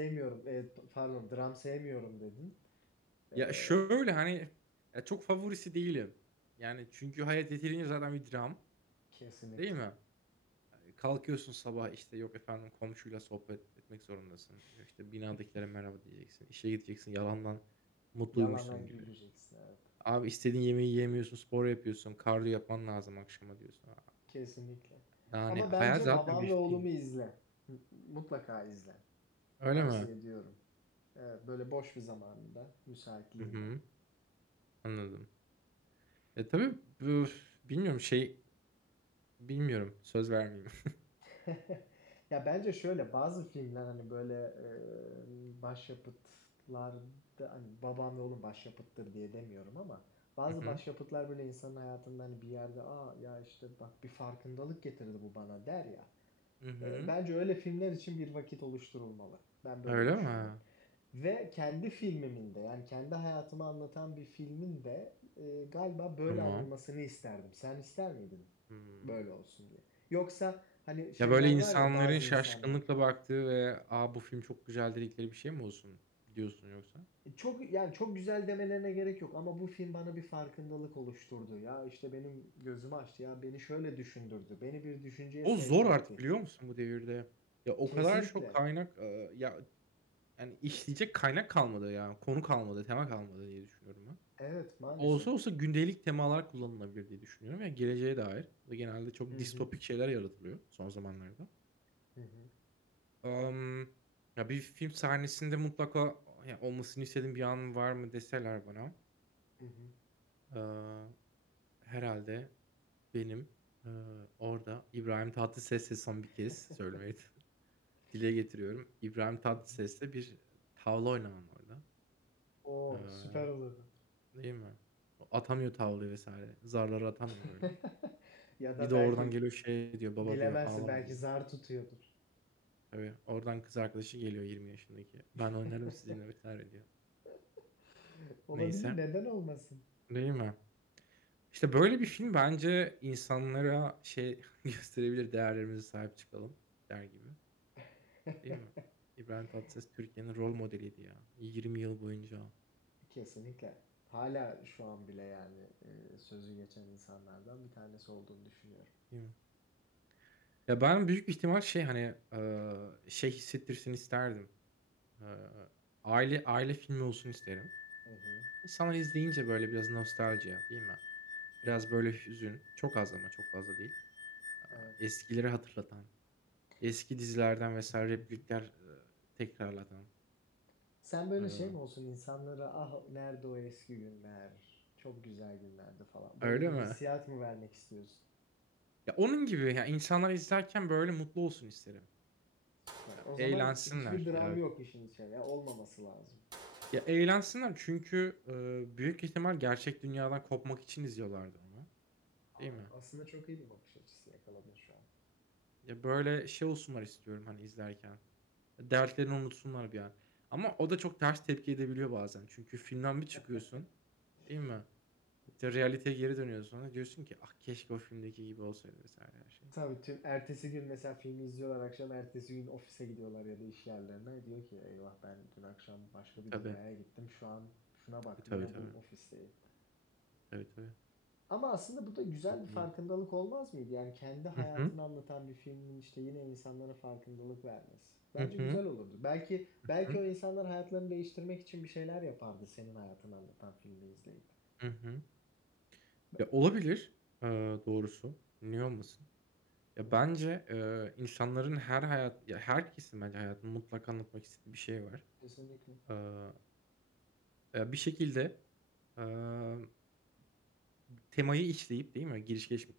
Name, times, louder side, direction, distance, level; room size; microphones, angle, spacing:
voice 1, 0.0-2.5 3.3-3.8 9.1-9.8 14.6-14.9 15.3-15.7 18.3-19.8 24.3-25.0 25.5-27.3 27.7-29.0 29.7-30.5 31.2-33.7 41.2-50.0 50.4-56.1 56.8-59.4 59.6-60.5 60.8-60.9 61.1-68.5 69.0-69.8 70.1-72.8 77.2-85.7 87.9-88.5 94.4-95.3 99.3-99.7 102.2-102.5 109.6-109.9 116.3-117.0 118.1-118.2 119.5-119.6 122.6-123.9 127.3-129.3 130.2-132.1 135.4-136.2 137.2-137.4 137.8-139.8 147.8-148.8 149.3-149.8 153.1-153.8 154.1-158.9 168.1-168.4 171.6-171.9 174.7-174.9 178.1-178.4 181.0-188.2 193.1-196.4 202.5-205.0 214.4-214.8 219.7-229.5 231.5-244.4 250.1-250.2 255.4-256.0, left 2 dB, 60° left, 1.1 m, -42 dB
voice 2, 3.3-4.5 4.9-6.1 6.6-8.5 9.6-9.9 11.0-13.6 13.9-14.6 15.0-16.2 16.5-17.6 18.1-18.9 20.0-23.6 23.9-24.0 25.3-26.8 29.6-30.1 33.4-33.8 34.8-35.3 36.4-36.7 37.0-38.3 39.4-40.8 50.6-50.8 56.6-57.1 59.9-60.6 66.3-66.6 68.7-69.1 71.2-76.0 76.4-77.0 85.4-87.2 87.7-89.6 90.4-94.2 95.0-99.5 99.8-101.3 103.2-103.9 104.4-108.9 110.5-111.1 111.9-112.5 113.1-113.4 113.8-117.1 118.1-120.4 120.8-121.8 122.9-123.4 124.3-124.7 125.3-127.6 128.8-130.9 132.9-136.8 138.5-138.9 140.1-140.5 141.5-146.5 146.9-147.3 148.4-148.6 149.3-152.5 159.1-159.3 160.7-164.5 165.2-165.7 166.0-167.7 168.6-171.0 171.6-173.9 175.0-176.0 176.8-178.2 178.5-179.0 179.4-180.0 181.4-181.6 186.4-187.0 189.1-192.0 193.2-194.6 196.9-201.9 202.6-202.9 205.9-208.2 208.8-210.1 210.5-212.5 212.7-213.9 214.5-214.8 215.6-217.1 217.4-218.9 226.5-226.8 228.5-228.9 230.5-230.9 232.7-232.8 234.6-234.9 238.4-238.8 240.1-240.2 244.8-245.2 246.4-247.1 247.4-248.3 248.6-249.1 250.0-254.2 254.7-255.2 256.1-256.5 257.7-258.5 259.2-259.9 261.1-262.9, right 3 dB, 55° right, 0.6 m, -36 dB
sound 1, 167.2-175.5, left 6 dB, 25° left, 1.3 m, -45 dB
Gunshot gunfire, 192.9-193.5 194.7-194.8 195.0-195.8 196.5-198.0, right 3 dB, 25° right, 3.6 m, -53 dB
12.0 x 8.8 x 4.6 m
head